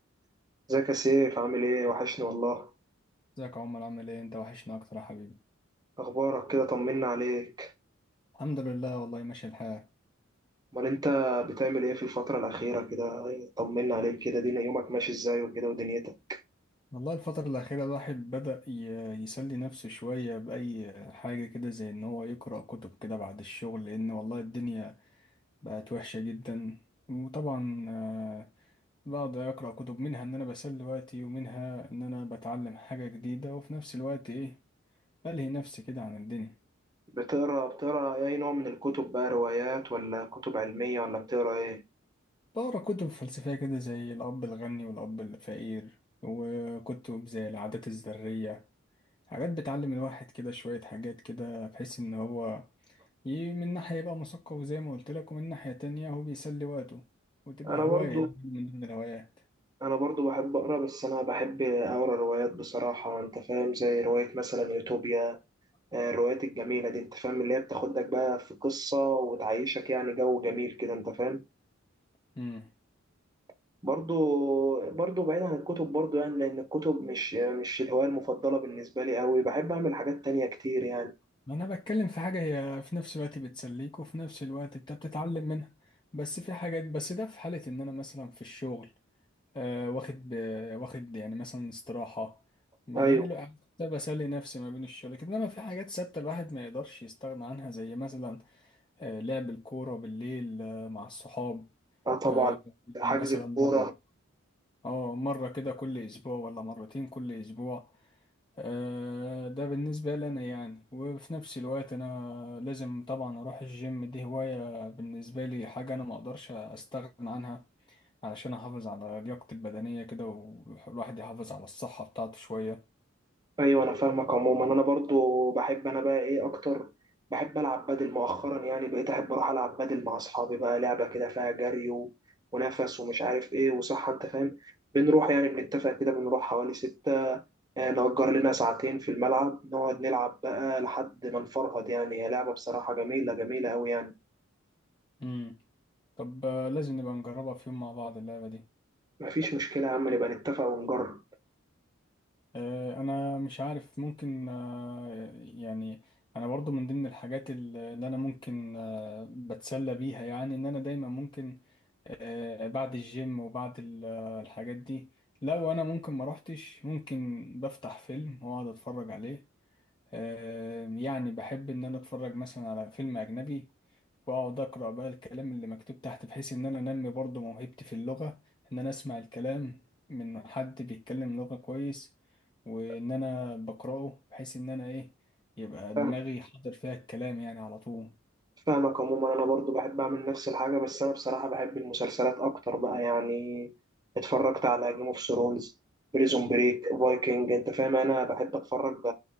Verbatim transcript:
ازيك يا سيف؟ عامل ايه؟ وحشني والله. ازيك يا عمر؟ عامل ايه؟ انت وحشنا اكتر يا حبيبي. اخبارك كده؟ طمنا عليك. الحمد لله والله ماشي الحال. امال انت بتعمل ايه في الفترة الأخيرة كده؟ طمنا عليك كده، دينا يومك ماشي ازاي وكده ودنيتك. والله الفترة الأخيرة الواحد بدأ ي- يسلي نفسه شوية بأي حاجة كده، زي إن هو يقرأ كتب كده بعد الشغل، لأن والله الدنيا بقت وحشة جدا. وطبعا آه، بقعد أقرأ كتب، منها إن أنا بسلي وقتي، ومنها إن أنا بتعلم حاجة جديدة، وفي نفس الوقت إيه، بلهي نفسي كده عن الدنيا. بتقرا بتقرا اي نوع من الكتب بقى؟ روايات ولا كتب علمية ولا بتقرا ايه؟ بقرا كتب فلسفية كده زي الأب الغني والأب الفقير، وكتب زي العادات الذرية. حاجات بتعلم الواحد كده شوية حاجات كده، بحيث إن هو ي- من ناحية يبقى مثقف زي ما قلت لك، ومن ناحية تانية هو بيسلي وقته، وتبقى انا هواية يعني برضو من ضمن الهوايات. انا برضو بحب اقرا، بس انا بحب اقرا روايات بصراحة، انت فاهم، زي رواية مثلا يوتوبيا. آه، الروايات الجميلة دي انت فاهم، اللي هي بتاخدك بقى في قصة وتعيشك يعني جو جميل كده، انت فاهم. مم. برضو برضو بعيد عن الكتب برضو، يعني لأن الكتب مش مش الهواية المفضلة بالنسبة لي أوي، بحب أعمل حاجات تانية كتير يعني. أنا بتكلم في حاجة هي في نفس الوقت بتسليك، وفي نفس الوقت أنت بتتعلم منها. بس في حاجات، بس ده في حالة إن أنا مثلا في الشغل آه واخد ب... واخد يعني مثلا استراحة. يعني أيوة. لا، ده بسلي نفسي ما بين الشغل كده، إنما في حاجات ثابتة الواحد ما يقدرش يستغنى عنها، زي مثلا آه لعب الكورة بالليل آه مع الصحاب. أه طبعا. آه حجز مثلا مرة، الكورة. اه مرة كده كل أسبوع ولا مرتين كل أسبوع. آه ده بالنسبة لي أنا يعني. وفي نفس الوقت أنا لازم طبعا أروح الجيم، دي هواية بالنسبة لي، حاجة أنا ما أقدرش أستغنى عنها، علشان أحافظ على لياقتي البدنية كده، والواحد يحافظ على الصحة بتاعته شوية. أيوة أنا فاهمك. عموما أنا برضو بحب، أنا بقى إيه أكتر، بحب ألعب بدل مؤخرا، يعني بقيت أحب أروح ألعب بدل مع أصحابي، بقى لعبة كده فيها جري و... ونفس ومش عارف إيه وصحة، أنت فاهم. بنروح يعني بنتفق كده، بنروح حوالي ستة، آه، نأجر لنا ساعتين في الملعب، نقعد نلعب بقى لحد ما نفرهد، يعني هي لعبة بصراحة جميلة جميلة أوي يعني. مم. طب آه لازم نبقى نجربها في يوم مع بعض اللعبة دي. مفيش مشكلة يا عم، نبقى نتفق ونجرب. آه، انا مش عارف، ممكن آه، يعني انا برضو من ضمن الحاجات اللي انا ممكن آه، بتسلى بيها، يعني ان انا دايما ممكن آه، بعد الجيم وبعد ال- آه، الحاجات دي، لو انا ممكن ما روحتش، ممكن بفتح فيلم واقعد اتفرج عليه. آه، يعني بحب ان انا اتفرج مثلا على فيلم اجنبي، واقعد اقرا بقى الكلام اللي مكتوب تحت، بحيث ان انا انمي برضو موهبتي في اللغه، ان انا اسمع الكلام من حد بيتكلم لغه كويس، وان انا بقراه بحيث ان انا ايه، يبقى فاهم- دماغي حاضر فيها الكلام يعني على طول. فاهمك. عموما أنا برضو بحب أعمل نفس الحاجة، بس أنا بصراحة بحب المسلسلات أكتر بقى يعني. اتفرجت على جيم اوف ثرونز، بريزون بريك، فايكنج، أنت فاهم، أنا بحب أتفرج بقى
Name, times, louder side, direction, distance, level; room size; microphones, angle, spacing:
voice 1, 0.7-2.7 6.0-7.7 10.7-16.4 37.1-41.8 57.6-58.3 59.8-65.4 65.9-71.4 73.8-81.1 92.9-93.3 102.1-102.5 102.9-103.9 123.6-126.9 127.3-132.1 132.5-134.6 134.9-137.4 137.8-144.1 149.2-151.2 186.0-186.1 188.7-193.7 194.2-195.7 196.1-199.1, right 1 dB, 20° right, 1.0 m, -29 dB
voice 2, 3.4-5.4 8.3-9.9 16.9-25.3 25.6-26.8 27.1-28.5 29.1-34.6 35.2-36.5 42.5-46.0 46.2-48.6 49.3-57.0 57.5-59.3 72.4-72.7 81.5-88.9 89.5-92.4 92.9-93.5 93.8-101.7 102.3-102.6 103.0-103.9 104.8-107.9 108.6-122.8 145.2-145.6 146.2-148.6 152.5-161.6 162.1-165.1 165.4-169.4 170.1-173.7 174.3-178.4 178.7-179.8 180.1-182.1 182.7-185.1 185.6-188.1, left 2 dB, 20° left, 0.6 m, -36 dB
6.0 x 3.2 x 5.4 m
head